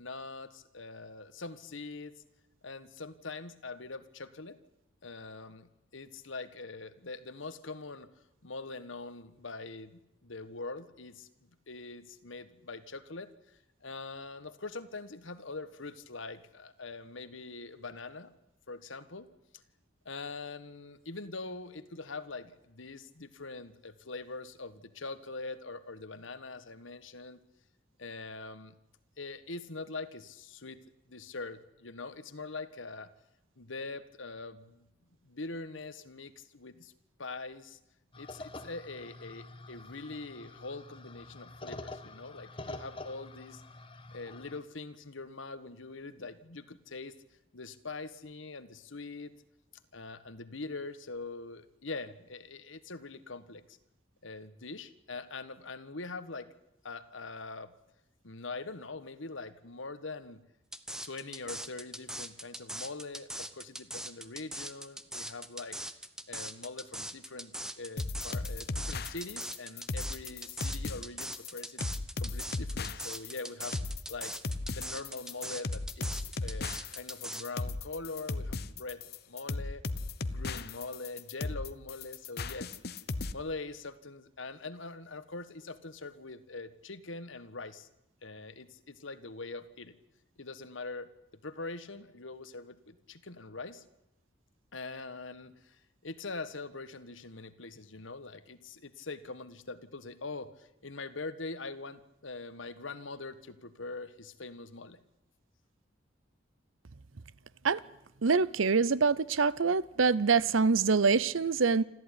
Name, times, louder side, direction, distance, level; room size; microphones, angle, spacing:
voice 1, 0.0-2.2 2.6-4.6 5.0-8.1 8.4-11.3 11.7-18.3 18.7-19.3 19.5-19.6 20.0-27.4 28.0-28.7 29.2-30.8 31.1-33.1 33.6-34.9 35.2-36.9 37.2-37.8 38.2-43.6 44.1-47.1 47.5-49.3 49.9-53.8 54.2-56.6 56.8-57.7 58.2-60.4 61.0-65.8 66.3-71.8 72.2-73.8 74.1-74.4 74.7-79.8 80.3-82.7 83.3-87.9 88.2-89.9 90.4-91.1 91.4-93.8 94.7-105.0, left 3 dB, 80° left, 1.5 m, -43 dB
sound 1, 38.1-44.6, left 2 dB, 25° left, 1.5 m, -46 dB
sound 2, 60.7-77.4, right 1 dB, 5° right, 1.0 m, -41 dB
sound 3, 68.0-83.3, left 3 dB, 50° left, 0.9 m, -36 dB
voice 2, 108.2-111.8, right 5 dB, 85° right, 0.8 m, -25 dB
27.0 x 14.0 x 10.0 m
head